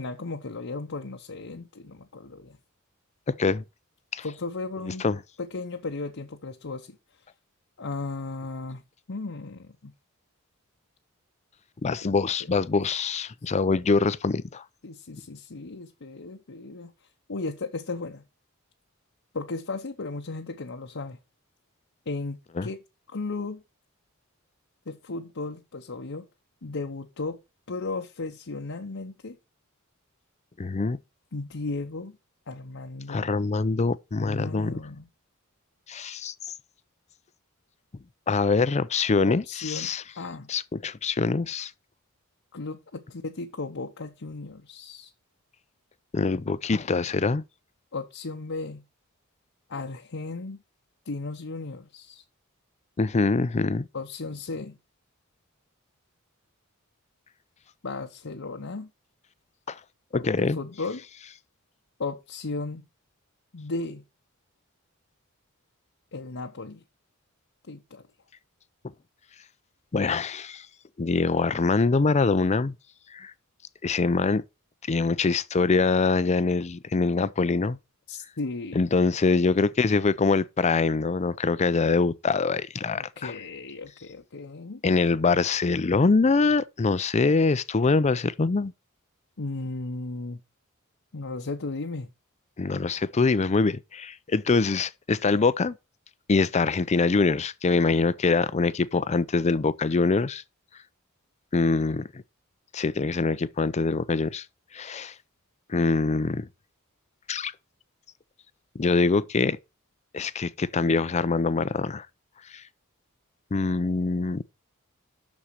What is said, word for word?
final como que lo dieron por inocente, no me acuerdo bien. Ok. Fue, fue, fue por Listo. un pequeño periodo de tiempo que él estuvo así. Uh, hmm. Vas vos, vas vos. O sea, voy yo respondiendo. Sí, sí, sí, sí. Espera, espera. Uy, esta, esta es buena. Porque es fácil, pero hay mucha gente que no lo sabe. ¿En ¿Eh? qué club de fútbol, pues obvio, debutó profesionalmente uh-huh. Diego Armando Armando Maradona? Maradona. A ver, opciones. Opción A. Escucho opciones. Club Atlético Boca Juniors. En el Boquita, ¿será? Opción B. Argentinos Juniors. Uh-huh, uh-huh. Opción C. Barcelona. Ok. Fútbol. Opción D. El Napoli de Italia. Bueno, Diego Armando Maradona, ese man tiene mucha historia ya en el, en el Napoli, ¿no? Sí. Entonces yo creo que ese fue como el prime, ¿no? No creo que haya debutado ahí, la verdad. Ok, ok, ok. En el Barcelona, no sé, ¿estuvo en el Barcelona? Mm, no lo sé, tú dime. No lo sé, tú dime, muy bien. Entonces, está el Boca y está Argentina Juniors, que me imagino que era un equipo antes del Boca Juniors. Mm, sí, tiene que ser un equipo antes del Boca Juniors. Mm, yo digo que es que, que tan viejo es Armando Maradona. Mm,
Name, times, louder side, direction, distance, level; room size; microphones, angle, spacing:
voice 1, 0.0-2.6 4.2-5.0 5.4-7.0 7.8-8.8 9.1-9.9 11.8-12.2 14.8-16.9 17.3-18.2 19.3-21.2 22.1-22.8 23.1-23.6 24.9-26.3 26.6-27.4 27.7-29.4 31.3-32.2 32.5-33.3 34.2-35.1 39.3-40.5 42.5-45.1 47.9-48.8 49.7-50.6 51.1-52.2 53.9-54.8 57.8-58.9 60.2-61.0 62.0-62.9 63.5-64.0 66.1-66.8 67.7-68.0 78.1-78.8 82.9-84.8 89.4-90.4 91.1-92.1, left 3 dB, 65° left, 0.9 m, -35 dB
voice 2, 11.8-14.6 22.6-22.7 30.6-31.0 33.1-34.7 35.9-36.3 38.3-40.0 40.5-41.7 46.1-47.4 53.0-53.9 59.7-59.8 60.1-60.6 69.9-70.6 71.0-72.7 73.1-73.3 73.8-74.4 74.9-77.8 78.7-83.3 84.8-88.7 92.6-95.7 96.3-100.4 101.5-102.1 102.7-104.4 104.7-105.1 105.7-106.5 107.3-107.5 108.8-109.6 110.1-112.1 113.5-114.4, left 4 dB, 30° left, 0.5 m, -24 dB
7.1 x 6.4 x 6.4 m
head